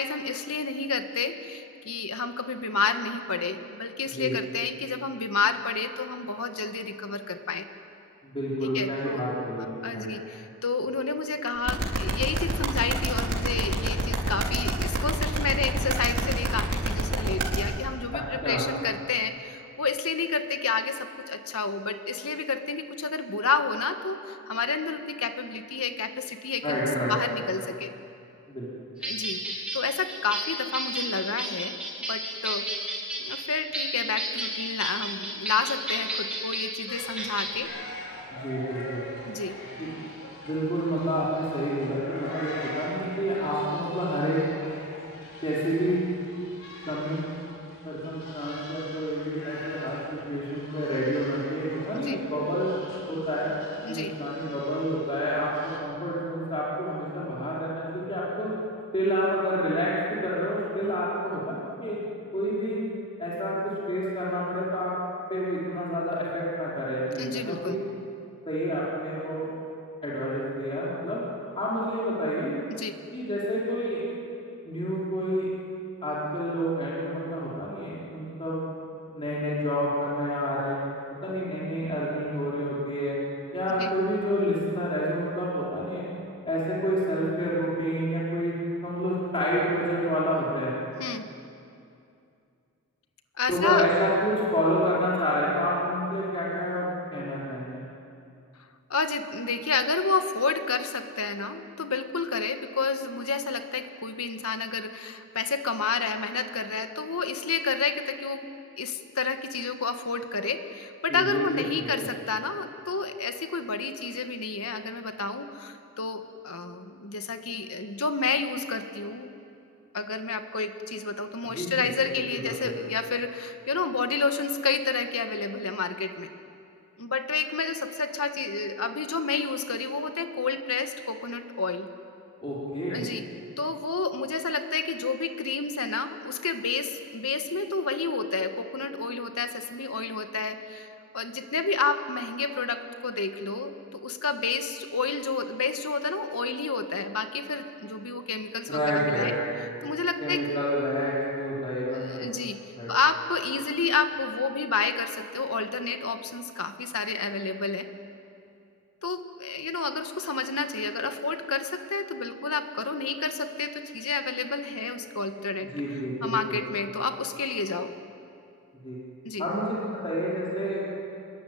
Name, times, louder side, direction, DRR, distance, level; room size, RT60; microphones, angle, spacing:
voice 1, 0.0-7.6 8.6-9.2 9.8-27.9 29.0-29.4 29.7-31.8 32.1-32.7 33.2-37.7 39.2-39.6 52.1-52.2 53.8-54.1 67.2-67.9 72.7-73.0 83.8-83.9 91.0-91.3 93.4-93.9 98.9-108.4 108.8-119.3 119.9-126.3 127.0-131.9 132.9-133.2 133.6-140.9 141.1-149.3 149.8-150.6 152.0-152.6 152.9-157.9 159.0-165.7 166.2-167.9 169.2-169.4, left 4 dB, 85° left, 8 dB, 1.6 m, -30 dB
voice 2, 8.2-9.7 9.9-10.1 18.1-18.6 26.6-27.2 28.5-28.9 38.3-39.0 39.8-39.9 40.4-44.4 45.4-46.0 46.8-47.3 47.8-52.7 53.1-53.5 53.8-58.5 58.9-62.0 62.3-62.8 63.2-64.9 65.3-67.8 68.5-69.5 70.0-71.2 71.5-72.6 73.1-74.0 74.6-75.5 76.0-78.6 79.1-80.8 81.2-83.2 83.5-86.0 86.4-88.5 88.8-90.7 93.5-97.8 111.1-112.1 121.5-122.7 132.4-133.0 148.7-149.4 150.2-152.3 152.8-152.9 165.7-166.6 168.8-169.0 169.4-170.8, equal, 25° left, -6 dB, 4.7 m, -29 dB
sound 1, 11.7-17.5, right 2 dB, 90° right, 4.0 m, -26 dB
sound 2, 29.0-37.6, right 1 dB, 5° right, 5.5 m, -32 dB
sound 3, 36.9-55.8, left 1 dB, 70° left, 6.0 m, -42 dB
25.5 x 22.0 x 9.4 m, 2.5 s
head